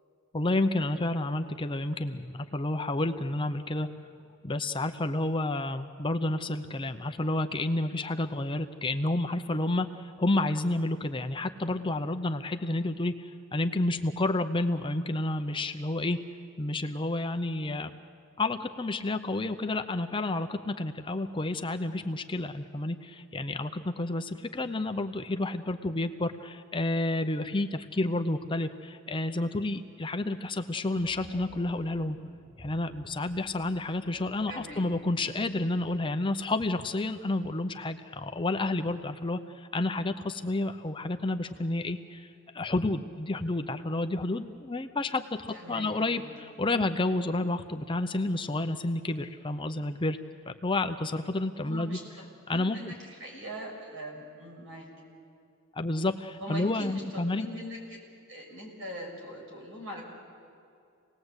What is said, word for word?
والله يمكن أنا فعلًا عملت كده، ويمكن عارفة اللي هو حاولت إن أنا أعمل كده، بس عارفة اللي هو برضه نفس الكلام، عارفة اللي هو كإن ما فيش حاجة اتغيّرت، كإنّهم عارفة اللي هُم هُم عايزين يعملوا كده، يعني حتى برضه على رَدًا على حتّة إن أنتِ بتقولي أنا يمكن مش مُقرّب منهم أو يمكن أنا مش اللي هو إيه، مش اللي هو يعني علاقتنا مش اللي هي قوية وكده، لأ، أنا فعلًا علاقتنا كانت الأول كويسة عادي ما فيش مشكلة، أنتِ فاهماني؟ يعني علاقتنا كويسة، بس الفكرة إن أنا برضه إيه، الواحد برضه بيكبر، آآ، بيبقى في تفكير برضه مختلف، آآ، زي ما تقولي الحاجات اللي بتحصل في الشغل مش شرط إن أنا كلّها أقولها لهم، يعني أنا ساعات بيحصل عندي حاجات في الشغل أنا أصلًا ما باكونش قادر إن أنا أقولها، يعني أنا أصحابي شخصيًا أنا ما باقولهمش حاجة، ولا أهلي برضه، عارفة اللي هو أنا حاجات خاصة بيّا أو حاجات أنا باشوف إن هي إيه، حدود، دي حدود، عارفة اللي هو دي حدود ما ينفعش حد يتخطاها، أنا قريب قريب هاتجوّز، قريب هاخطب بتاع، أنا سِنّي مش صغير، أنا سِنّي كِبِر، فاهمة قصدي، أنا كبرت، فاللي هو على التصرفات اللي أنتم بتعملوها هُم دي مش أنا طالبين ممكن منّك الحقيقة آمم معاك. آه بالضبط، هُم فاللي هو يمكن مش أنتِ فاهماني؟ طالبين منّك إن إن أنت ت تقول لهم على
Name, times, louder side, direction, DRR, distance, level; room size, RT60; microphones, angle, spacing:
voice 1, 0.3-3.9 4.4-16.2 16.6-17.9 18.4-32.2 32.6-50.2 50.5-52.0 52.5-52.8 55.7-57.5, left 2 dB, 25° left, 7 dB, 0.6 m, -30 dB
sound 1, 30.9-36.9, equal, 15° right, 2.1 m, -56 dB
voice 2, 34.5-34.8 45.5-46.3 51.6-54.9 56.4-58.0 58.3-60.0, equal, 60° right, -1 dB, 6.2 m, -41 dB
28.0 x 19.5 x 8.1 m, 2.5 s
head